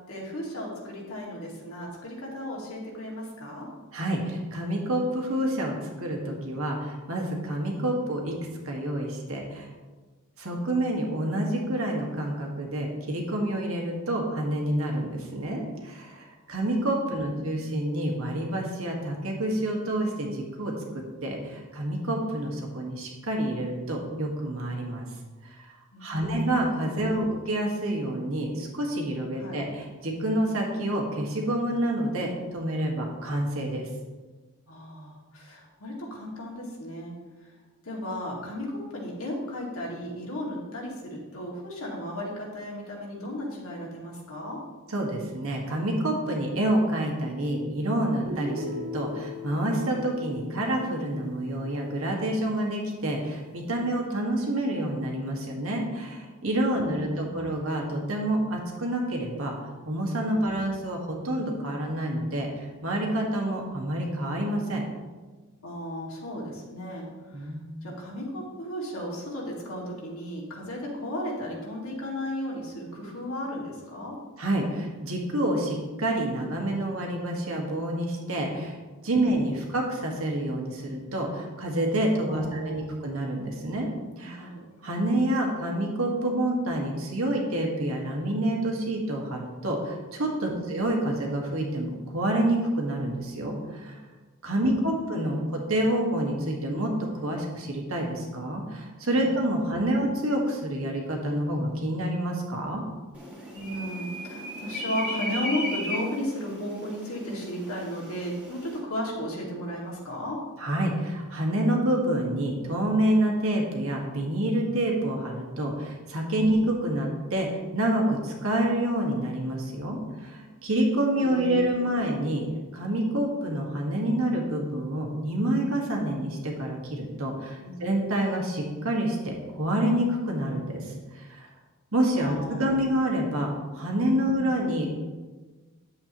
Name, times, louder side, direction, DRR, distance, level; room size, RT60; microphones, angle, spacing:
voice 1, 0.1-3.7 17.1-17.6 25.9-26.5 26.9-27.3 29.4-29.6 34.7-37.1 37.4-37.5 37.8-44.6 56.8-57.4 60.3-60.5 65.6-67.5 67.8-74.2 79.1-79.3 82.3-82.8 84.2-84.6 90.4-90.7 94.6-95.9 99.2-99.4 103.5-110.4 116.4-116.5 121.2-121.9 127.6-127.8 132.2-132.8 134.2-134.5, equal, 70° left, -3 dB, 2.2 m, -35 dB
voice 2, 3.9-8.4 8.6-9.7 10.4-25.0 26.0-33.9 44.9-59.6 59.9-64.8 67.3-67.7 74.4-78.8 79.0-83.9 84.2-84.5 84.8-94.0 94.4-102.8 110.6-122.5 122.7-131.5 131.9-134.9, right 1 dB, 65° right, 0 dB, 1.8 m, -28 dB
Guitar, 48.2-52.2, left 2 dB, 90° right, 1.9 m, -39 dB
sound 1, 103.1-108.8, equal, 5° right, 2.3 m, -36 dB
10.0 x 7.8 x 3.0 m, 1.3 s
head